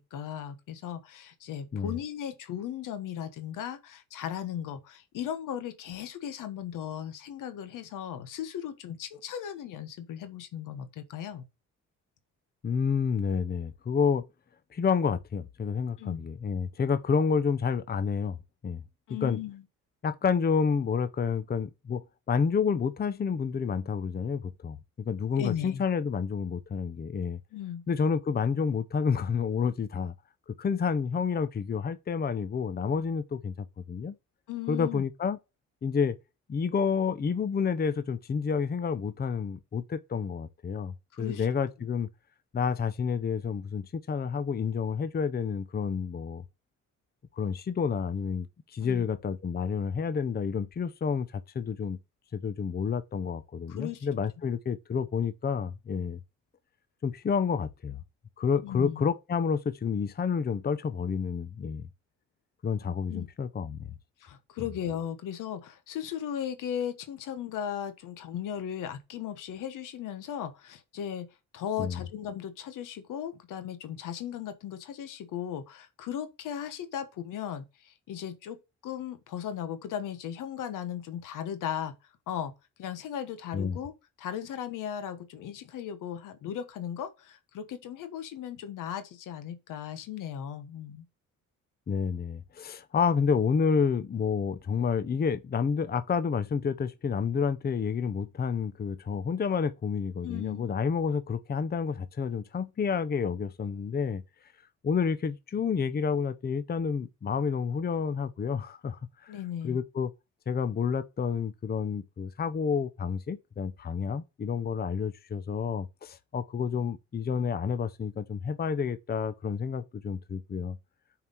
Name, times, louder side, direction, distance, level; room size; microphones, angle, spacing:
voice 1, 0.0-11.4 16.0-16.2 19.1-19.6 25.4-25.8 27.5-27.8 34.5-35.0 41.1-41.5 48.8-49.1 53.7-54.1 58.6-59.0 63.1-63.3 64.2-71.3 71.5-78.6 78.8-81.9 82.3-82.5 82.8-91.1 100.2-100.7 109.3-109.8, left 9 dB, 75° left, 1.2 m, -37 dB
voice 2, 12.6-14.2 14.7-18.4 18.6-18.8 19.2-19.4 20.0-27.4 27.9-30.1 30.5-33.5 33.9-34.1 34.7-35.4 35.8-36.2 36.5-42.1 42.5-46.4 47.4-52.0 52.3-56.2 57.0-58.0 58.4-61.8 62.6-63.9 71.8-72.0 83.5-83.8 91.9-104.2 104.8-109.3 109.6-110.1 110.5-120.8, left 6 dB, 30° left, 0.7 m, -29 dB
5.3 x 4.8 x 5.4 m
supercardioid pair, 75°, 32 cm